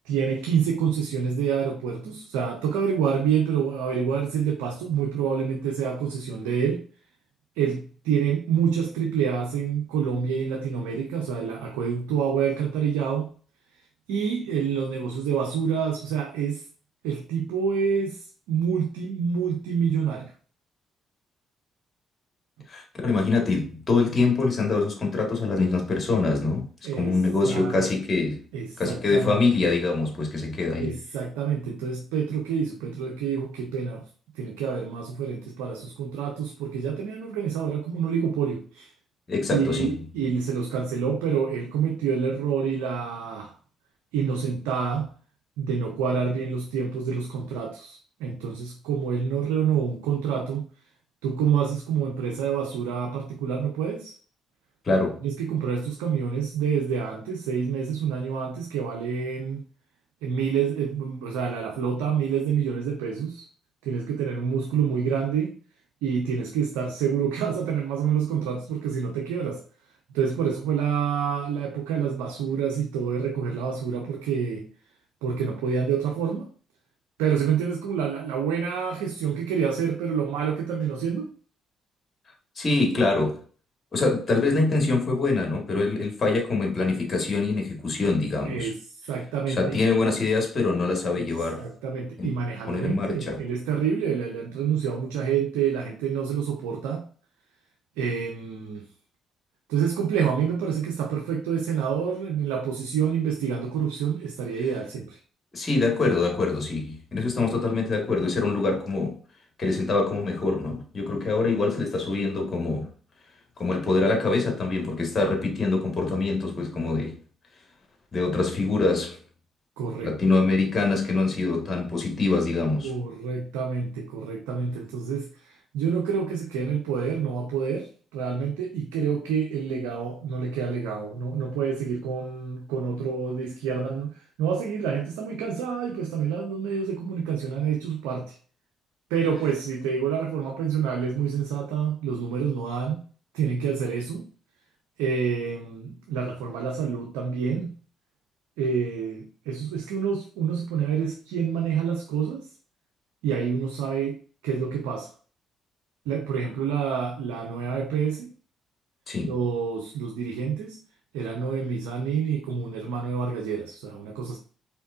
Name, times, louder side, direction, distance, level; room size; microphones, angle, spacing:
voice 1, 0.0-6.8 7.6-13.3 14.1-16.6 17.0-20.3 26.8-27.2 27.4-27.9 28.5-29.4 30.8-34.1 34.3-38.9 39.5-43.5 44.1-45.1 45.6-50.7 51.2-54.1 55.2-59.6 60.2-63.4 63.8-65.6 66.0-69.6 70.1-74.7 75.2-76.5 77.2-81.3 88.4-89.8 91.2-91.3 91.6-97.1 98.0-98.8 99.7-105.2 119.8-120.1 122.8-138.4 139.1-143.0 143.3-144.3 145.0-147.8 148.6-152.5 153.2-155.1 156.1-158.3 159.2-160.8 161.1-164.4, right 7 dB, 90° right, 0.6 m, -27 dB
voice 2, 22.7-26.7 27.0-28.4 28.8-31.0 39.3-39.9 54.8-55.2 82.6-83.4 83.9-88.7 89.6-91.6 92.2-92.3 92.7-93.4 105.5-109.2 109.6-112.9 113.6-117.2 118.1-119.2 120.0-122.9 159.1-159.3, left 3 dB, 40° left, 1.9 m, -24 dB
4.3 x 3.5 x 2.7 m
supercardioid pair, 60°, 0 cm